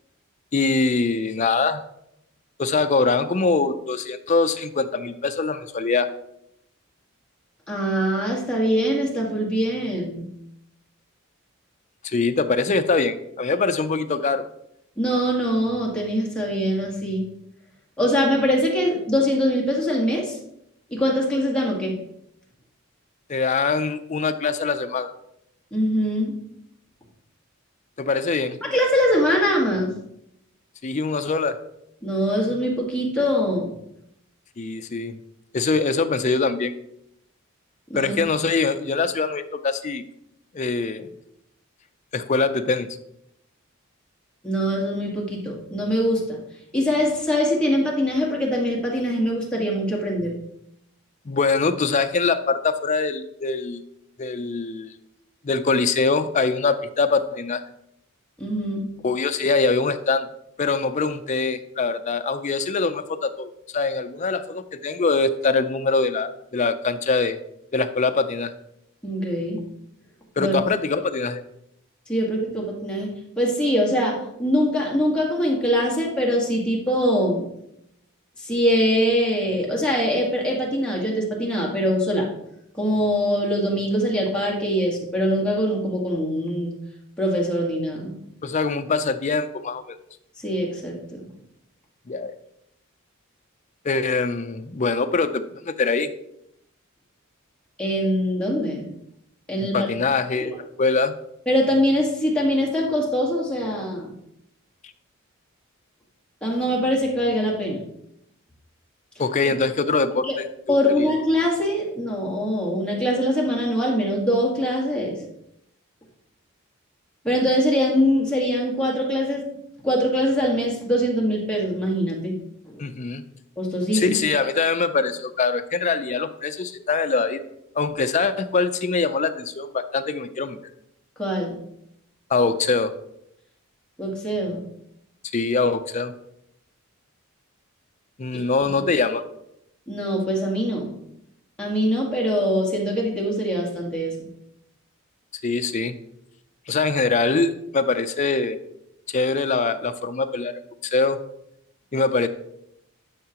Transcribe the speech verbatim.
y nada, o sea, cobraban como doscientos cincuenta mil pesos la mensualidad. Ah, está bien, está full bien. Sí, ¿te parece que está bien? A mí me parece un poquito caro. No, no, tenis está bien así. O sea, me parece que doscientos mil pesos al mes. ¿Y cuántas clases dan o qué? Te dan una clase a la semana. Ujú. ¿Te parece Una bien? clase a la semana nada más. Sí, una sola. No, eso es muy poquito. Sí, sí. Eso, eso pensé yo también. Pero es No. que no sé, yo, yo en la ciudad no he visto casi eh, escuelas de tenis. No, eso es muy poquito. No me gusta. ¿Y sabes, sabes si tienen patinaje? Porque también el patinaje me gustaría mucho aprender. Bueno, tú sabes que en la parte afuera del, del, del, del Coliseo hay una pista de patinaje. Ujú. Obvio, sí, ahí había un stand, pero no pregunté, la verdad. Aunque yo sí le tomé foto a todo. O sea, en alguna de las fotos que tengo debe estar el número de la, de la cancha de, de la escuela de patinaje. Ok. Pero tú has Bueno, practicado patinaje. sí, yo practico patinaje. Pues sí, o sea, nunca, nunca como en clase, pero sí tipo, sí he, o sea, he, he patinado, yo antes patinaba, pero sola. Como los domingos salía al parque y eso, pero nunca con, como con un profesor ni nada. O sea, como un pasatiempo, más o menos. Sí, exacto. Ya, ya. Eh, bueno, pero te puedes meter ahí. ¿En dónde? En En el patinaje. patinaje, en la escuela. Pero también es, si también es tan costoso, o sea, tam- no me parece que valga la pena. Ok, entonces, ¿qué otro deporte Porque te por gustaría? una clase, no, una clase a la semana no, al menos dos clases. Pero entonces serían, serían cuatro clases, cuatro clases al mes, doscientos mil pesos, imagínate. Ujú. Sí, Costosísimo. sí, a mí también me pareció caro. Es que en realidad los precios sí están elevaditos. Aunque sabes cuál sí me llamó la atención bastante que me quiero meter. ¿Cuál? A boxeo. Boxeo. Sí, a boxeo. No, no te llama. No, pues a mí no. A mí no, pero siento que a ti te gustaría bastante eso. Sí, sí. O sea, en general me parece chévere la, la forma de pelear en boxeo y me parece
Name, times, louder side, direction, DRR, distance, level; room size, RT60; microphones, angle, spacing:
voice 1, 0.5-1.8 2.6-6.1 12.0-14.5 23.3-25.1 28.0-28.6 30.8-31.6 34.6-35.2 35.5-36.8 38.0-40.0 40.5-41.1 42.1-42.9 51.3-53.8 54.2-55.0 55.4-57.6 59.0-60.3 60.6-67.4 67.7-68.5 70.4-71.4 88.4-90.0 92.1-92.3 93.8-96.1 99.7-100.5 100.8-101.1 109.2-110.3 110.7-111.1 122.8-123.2 123.9-127.4 127.8-130.6 132.3-132.9 135.3-136.1 138.2-139.2 145.4-146.0 146.7-148.6 149.1-150.5 150.8-151.2 151.9-152.3, left 4 dB, 35° left, 9 dB, 0.4 m, -23 dB
voice 2, 7.7-10.3 15.0-17.3 18.0-20.4 20.9-22.0 25.7-26.3 28.6-29.9 32.0-33.8 37.9-38.1 44.4-46.4 46.7-50.3 58.4-58.9 69.0-69.6 70.4-70.5 72.1-77.5 78.4-82.3 82.8-86.8 87.2-88.2 90.4-91.3 97.8-98.9 99.5-99.9 100.4-100.5 101.5-104.1 106.4-107.8 109.5-109.6 110.2-110.4 110.7-115.2 117.2-119.4 119.8-122.4 122.7-122.8 123.6-124.2 131.2-131.6 134.0-134.6 138.3-138.4 139.9-140.9 141.6-144.2, equal, 5° left, -3 dB, 1.5 m, -23 dB
11.0 x 5.6 x 2.9 m, 0.78 s
head